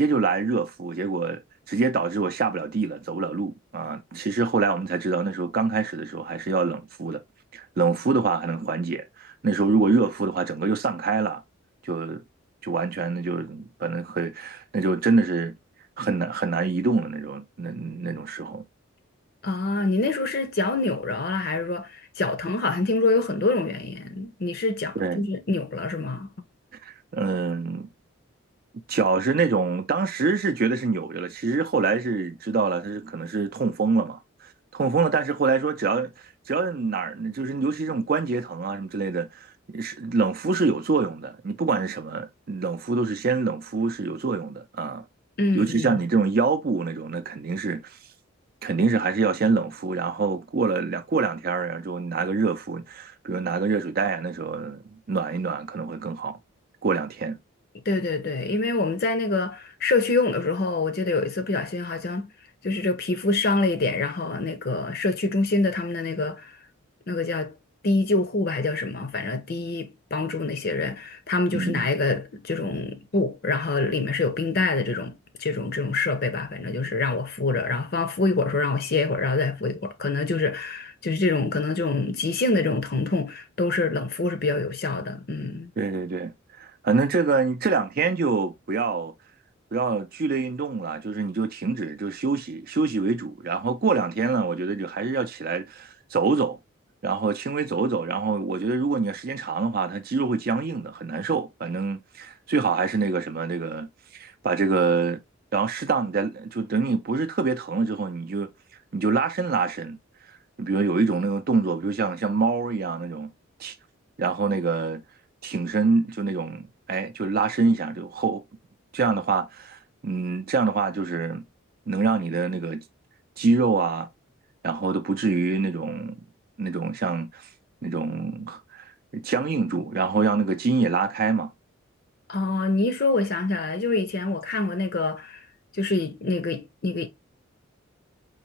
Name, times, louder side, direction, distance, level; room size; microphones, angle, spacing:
voice 1, 0.0-1.4 1.7-7.2 7.5-11.4 11.8-12.2 12.6-15.5 16.0-18.6 25.0-25.2 26.8-27.9 28.9-36.1 36.5-45.0 45.5-47.8 48.6-56.3 56.8-57.4 71.5-71.9 85.8-86.3 86.6-89.1 89.7-96.6 97.0-103.9 104.1-105.2 105.5-108.5 108.9-110.0 110.6-113.3 113.6-113.7 114.2-115.0 115.4-118.4 118.9-121.4 121.9-122.8 123.4-124.1 124.6-126.2 126.6-127.5 127.8-131.5, right 4 dB, 45° right, 0.4 m, -25 dB
voice 2, 19.4-26.3 45.4-46.0 57.9-62.3 62.6-66.5 67.1-67.5 67.8-85.7 132.3-135.4 135.7-137.1, left 3 dB, 45° left, 0.6 m, -25 dB
3.9 x 2.6 x 3.0 m
head